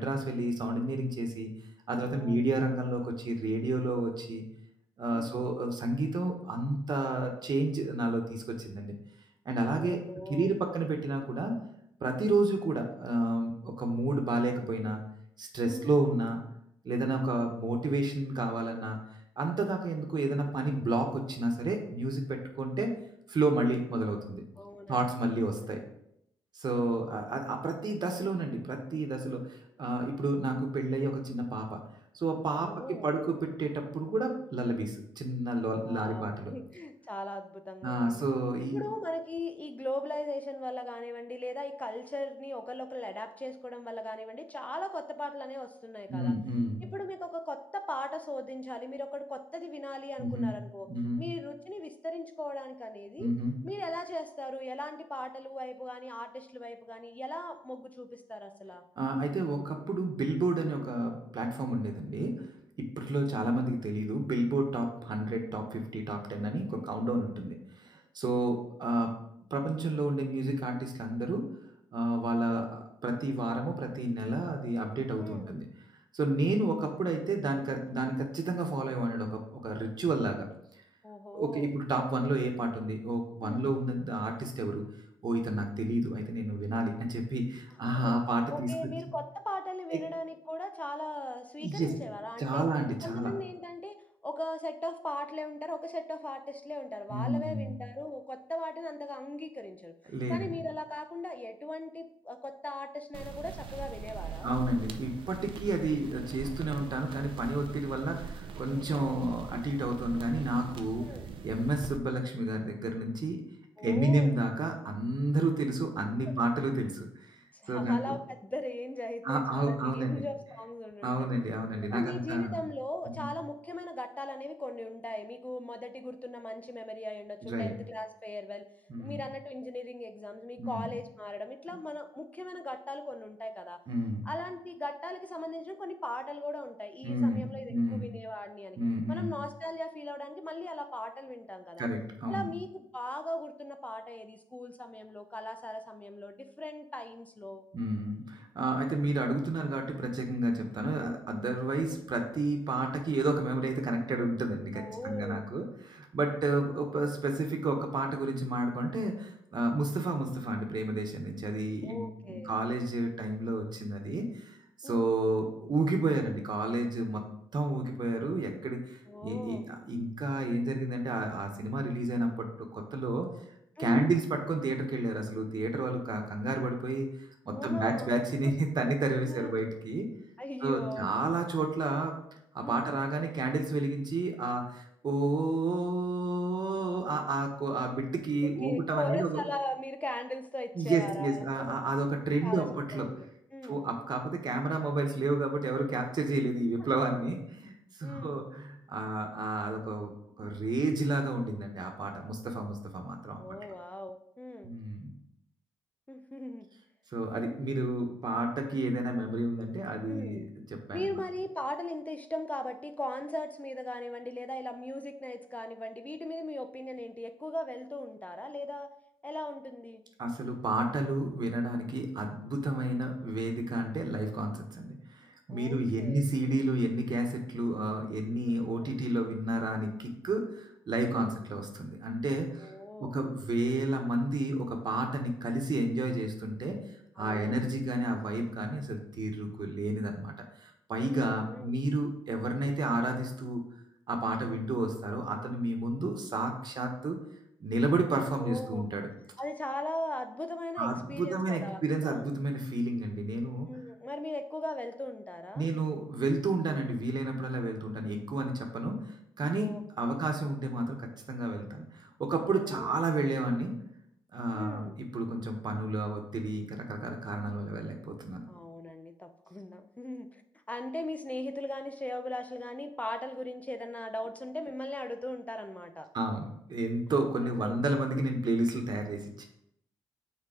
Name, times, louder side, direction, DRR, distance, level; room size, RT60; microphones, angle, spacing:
voice 1, 0.0-1.5 1.9-4.4 5.0-8.9 9.4-10.0 10.3-11.5 12.0-15.0 15.4-16.4 16.8-19.0 19.4-22.9 23.3-24.4 24.9-25.8 26.5-31.8 32.1-32.7 33.0-36.5 37.8-38.8 46.1-46.8 50.2-50.5 50.9-51.2 53.2-53.5 59.0-62.5 62.8-69.1 69.5-71.4 71.9-75.7 76.1-80.5 81.3-84.8 85.2-88.7 89.9-90.0 91.6-91.9 92.4-93.3 97.1-97.7 100.1-100.6 104.4-111.1 111.4-113.4 113.8-117.4 117.7-118.1 119.2-120.2 121.0-122.6 123.2-123.3 127.4-127.7 128.9-129.2 130.6-130.9 133.9-134.3 137.0-138.0 138.8-139.3 141.8-142.5 147.7-162.0 162.3-167.2 167.5-173.3 173.8-180.1 180.6-182.1 182.5-189.4 190.7-193.1 193.6-203.4 204.6-205.1 207.1-211.2 220.2-232.7 233.0-236.8 237.2-240.3 240.6-243.6 244.1-247.2 247.6-249.1 250.8-253.7 255.6-259.0 259.4-259.7 260.0-263.8 264.3-268.5 276.1-279.3, right 2 dB, 50° right, 4 dB, 1.3 m, -31 dB
voice 2, 2.0-2.4 5.1-5.4 9.7-10.5 15.6-16.0 24.6-25.2 25.6-25.9 32.6-33.1 35.7-38.2 38.6-46.3 46.8-50.9 51.2-53.3 53.6-58.8 66.7-67.0 75.2-75.6 81.0-81.7 83.4-83.8 87.9-88.2 88.5-92.7 93.0-100.0 100.3-104.5 105.8-106.0 108.7-109.2 111.0-111.3 113.8-114.3 117.5-121.3 121.9-128.7 129.0-133.8 134.3-138.8 139.1-141.9 142.3-147.7 151.9-152.0 154.7-155.5 156.3-156.4 161.8-162.6 164.8-165.1 169.1-169.6 173.8-174.1 177.5-178.1 178.4-178.5 179.2-179.5 180.4-181.1 182.6-183.0 188.4-191.8 192.4-193.9 196.8-196.9 198.0-198.4 203.4-204.7 206.1-206.7 210.1-210.5 210.9-218.9 219.2-220.0 225.5-226.6 228.7-228.9 231.0-231.3 232.6-233.1 237.2-237.8 241.0-241.8 248.4-248.8 249.4-252.3 253.7-255.7 259.6-260.2 262.5-262.9 264.5-265.0 268.5-270.4 270.7-276.1 277.6-277.8, left 1 dB, 15° left, 8 dB, 0.6 m, -39 dB
sound 1, 103.1-112.0, right 6 dB, 65° right, 0.6 m, -42 dB
6.2 x 4.0 x 5.0 m, 0.76 s
supercardioid pair, 60°, 9 cm